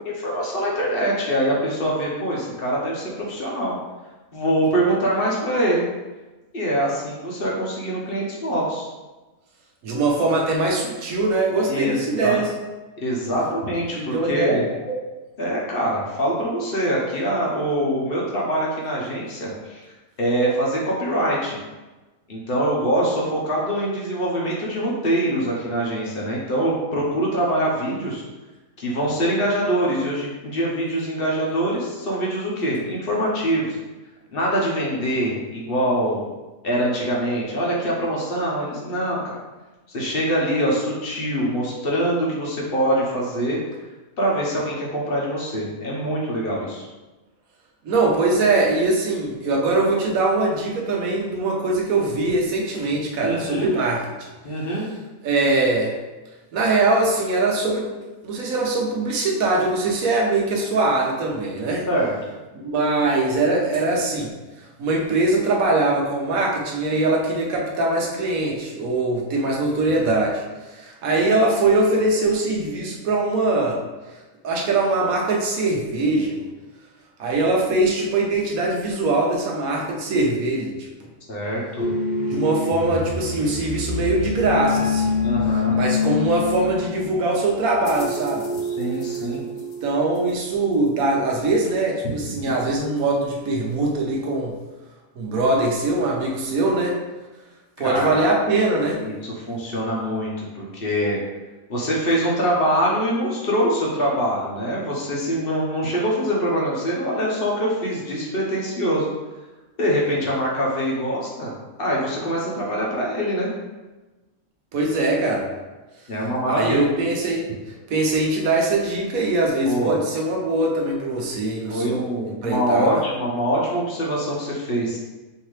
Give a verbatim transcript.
Informação na internet. Aí a pessoa vê, pô, esse cara deve ser profissional. Vou perguntar mais para ele. E é assim que você vai conseguindo clientes novos. De uma forma até mais sutil, né? Gostei dessa ideia. Exatamente, porque é, cara, falo para você, aqui a, o, o meu trabalho aqui na agência é fazer copyright. Então eu gosto, sou focado em desenvolvimento de roteiros aqui na agência, né? Então eu procuro trabalhar vídeos que vão ser engajadores. E hoje em dia vídeos engajadores são vídeos do quê? Informativos. Nada de vender igual era antigamente. Olha aqui a promoção. Não, cara. Você chega ali, ó, sutil, mostrando o que você pode fazer para ver se alguém quer comprar de você. É muito legal isso. Não, pois é, e assim, eu agora eu vou te dar uma dica também de uma coisa que eu vi recentemente, cara, uhum. sobre marketing. Uhum. É, na real, assim, era sobre, não sei se era sobre publicidade, eu não sei se é meio que a sua área também, né? É. Mas era, era assim, uma empresa trabalhava com marketing e aí ela queria captar mais clientes ou ter mais notoriedade. Aí ela foi oferecer o serviço para uma, acho que era uma marca de cerveja. Aí ela fez tipo a identidade visual dessa marca de cerveja, tipo. Certo. De uma forma, tipo assim, um serviço meio de graça, assim. Uhum. Mas como uma forma de divulgar o seu trabalho, sabe? Sim, sim. Então isso dá, às vezes, né? Tipo assim, às vezes um modo de permuta ali com um brother seu, um amigo seu, né? Pode Cara, valer a pena, né? Isso funciona muito, porque você fez um trabalho e mostrou o seu trabalho, né? Você se, não, não chegou a fazer propaganda, você olha só o que eu fiz, despretensioso. De repente a marca vê e gosta, aí você começa a trabalhar para ele, né? Pois é, cara. É uma marca. Aí eu pensei, pensei em te dar essa dica aí, às vezes Pô. pode ser uma boa também para você. Foi uma ótima, uma ótima observação que você fez.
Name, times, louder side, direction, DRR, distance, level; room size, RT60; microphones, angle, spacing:
voice 1, 0.0-3.7 4.3-5.9 6.5-8.9 11.7-12.4 13.0-14.6 15.4-19.8 20.2-21.6 22.3-28.2 28.8-33.8 34.3-36.2 36.6-39.3 39.9-43.6 44.2-46.9 53.2-53.7 54.4-54.8 61.9-62.1 81.3-81.9 85.2-85.8 88.7-89.4 97.8-98.1 99.0-101.2 101.7-109.1 109.8-111.5 111.8-113.5 116.1-116.8 119.6-120.0 121.7-125.0, equal, 45° left, -4 dB, 1.0 m, -24 dB
voice 2, 9.8-12.5 14.0-14.9 47.8-54.2 55.2-55.9 56.5-57.8 58.2-61.9 62.5-64.3 64.8-70.4 70.7-73.8 74.4-76.4 77.2-80.9 82.3-85.2 85.7-88.5 89.5-94.5 95.2-97.0 97.8-99.0 114.7-115.5 116.5-117.4 117.9-122.0 122.3-123.0, right 2 dB, 75° right, -1 dB, 1.2 m, -22 dB
sound 1, 81.8-90.9, left 4 dB, 90° left, 0.4 m, -26 dB
5.5 x 2.8 x 3.1 m, 1.2 s
omnidirectional pair, 1.5 m